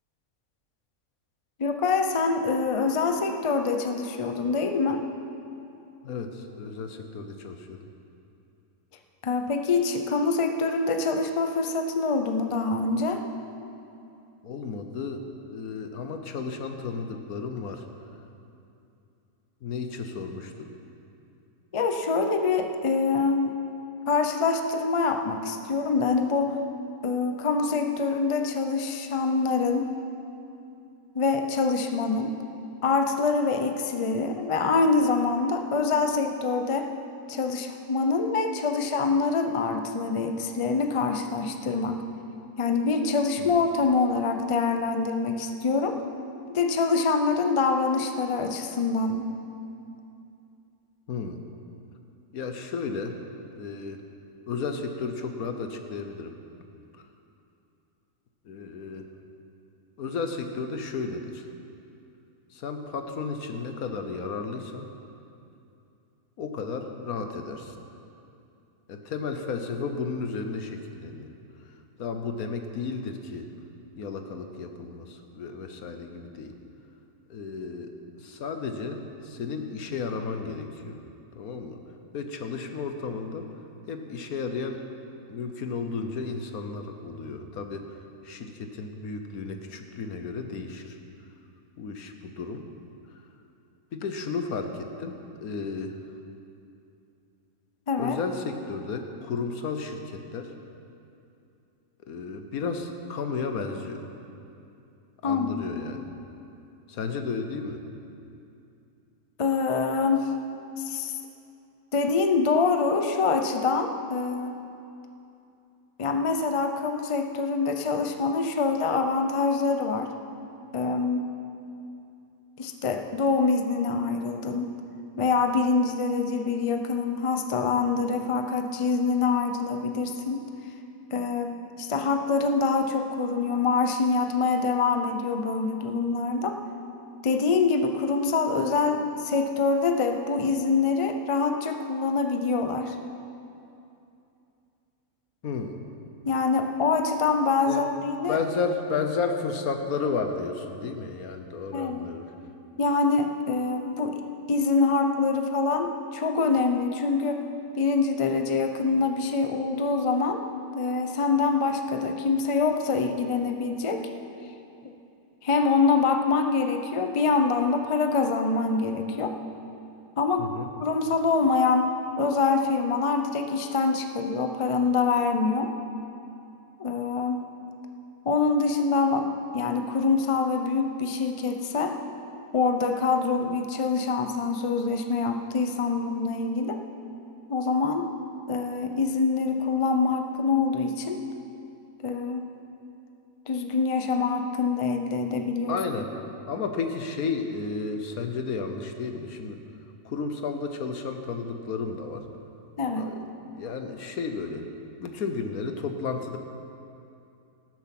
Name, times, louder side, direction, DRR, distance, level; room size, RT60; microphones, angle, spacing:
voice 1, 1.6-5.0 9.2-13.2 21.7-23.6 24.1-26.6 27.0-29.9 31.1-32.3 32.8-36.9 37.3-42.0 42.6-46.0 46.5-49.3 97.9-98.2 105.2-105.8 109.4-110.3 110.8-111.1 111.9-114.6 116.0-120.1 120.7-121.2 122.6-124.7 125.2-130.4 131.1-136.6 137.2-143.0 146.2-148.4 151.7-152.1 152.8-157.4 157.7-160.4 160.7-164.0 164.8-164.9 165.4-169.3 170.2-170.5 170.8-175.7 176.8-177.5 178.2-179.3 179.5-181.9 182.5-186.8 187.5-188.1 188.5-191.2 192.0-192.5 193.5-195.8 202.8-203.1, left 4 dB, 35° left, 6 dB, 0.5 m, -25 dB
voice 2, 6.0-7.8 14.4-17.8 19.6-20.7 43.4-43.6 51.1-51.4 52.3-53.2 53.5-54.0 54.5-56.4 58.4-59.0 60.0-61.5 62.5-64.9 66.4-67.7 68.9-71.3 72.0-73.5 74.0-76.5 77.3-77.9 78.2-81.0 81.4-81.8 82.1-83.5 83.9-84.8 85.3-87.8 88.2-91.0 91.8-92.6 93.9-96.0 98.0-100.5 102.1-104.0 105.2-106.1 106.9-107.8 145.4-145.8 147.6-147.9 148.2-152.3 170.4-170.7 195.7-196.1 196.5-199.6 200.0-202.2 202.9-203.2 203.5-204.6 205.0-206.4, left 5 dB, 75° left, 6 dB, 1.4 m, -33 dB
18.5 x 7.3 x 5.9 m, 2.7 s
omnidirectional pair, 1.6 m